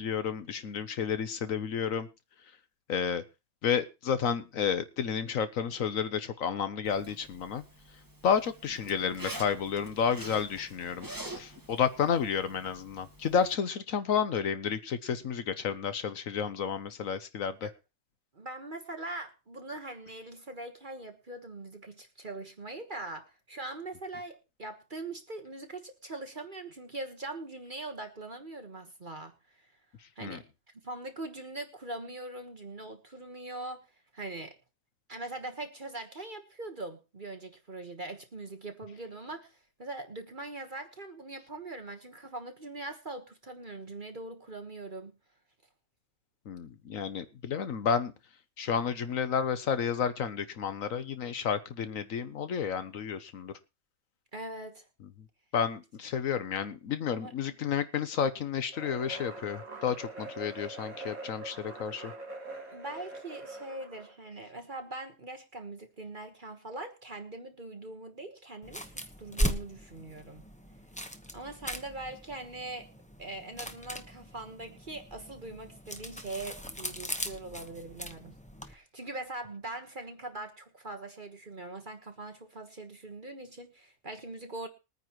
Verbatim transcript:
Biliyorum, düşündüğüm şeyleri hissedebiliyorum. Ee, ve zaten e, dinlediğim şarkıların sözleri de çok anlamlı geldiği için bana. Daha çok düşüncelerimde kayboluyorum, daha güzel düşünüyorum. Odaklanabiliyorum en azından. Ki ders çalışırken falan da öyleyimdir. Yüksek ses müzik açarım ders çalışacağım zaman mesela eskilerde. Ben mesela bunu hani lisedeyken yapıyordum müzik açıp çalışmayı da. Şu an mesela yaptığım işte müzik açıp çalışamıyorum çünkü yazacağım cümleye odaklanamıyorum asla. Hani Hmm. kafamdaki o cümle kuramıyorum, cümle oturmuyor. Hani e, mesela defekt çözerken yapıyordum bir önceki projede açıp müzik yapabiliyordum ama mesela doküman yazarken bunu yapamıyorum ben çünkü kafamdaki cümleyi asla oturtamıyorum, cümleyi doğru kuramıyorum. Hmm, Yani bilemedim, ben şu anda cümleler vesaire yazarken dokümanlara yine şarkı dinlediğim oluyor, yani duyuyorsundur. Evet. Hı hı. Ben seviyorum, yani bilmiyorum, Ama müzik dinlemek beni sakinleştiriyor ve şey yapıyor, daha çok motive ediyor sanki yapacağım işlere karşı. belki şeydir hani mesela ben gerçekten müzik dinlerken falan kendimi duyduğumu değil kendimi susturduğumu düşünüyorum. Ama sen de belki hani e, en azından kafandaki asıl duymak istediğin şeye duyduğu olabilir bilemedim. Çünkü mesela ben senin kadar çok fazla şey düşünmüyorum ama sen kafana çok fazla şey düşündüğün için belki müzik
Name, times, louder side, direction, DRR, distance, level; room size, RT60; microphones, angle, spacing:
voice 1, 0.0-2.1 2.9-3.2 3.6-7.6 8.2-11.1 11.4-17.7 30.2-30.4 46.5-48.1 48.6-53.5 55.5-62.1, left 7 dB, 65° left, 12 dB, 1.2 m, -31 dB
Zipper (clothing), 6.8-13.5, right 1 dB, 15° right, 1.6 m, -46 dB
voice 2, 18.3-29.3 30.2-30.4 30.8-33.9 34.1-34.5 35.1-45.1 54.3-54.8 57.2-57.4 62.7-70.4 71.3-72.9 73.2-78.4 78.6-84.7, right 2 dB, 35° right, 5 dB, 1.4 m, -42 dB
sound 1, 58.7-64.2, right 2 dB, 70° right, 2.9 m, -43 dB
sound 2, 68.6-78.7, equal, 5° left, 0.8 m, -38 dB
21.5 x 9.4 x 3.0 m, 0.28 s
omnidirectional pair, 1.5 m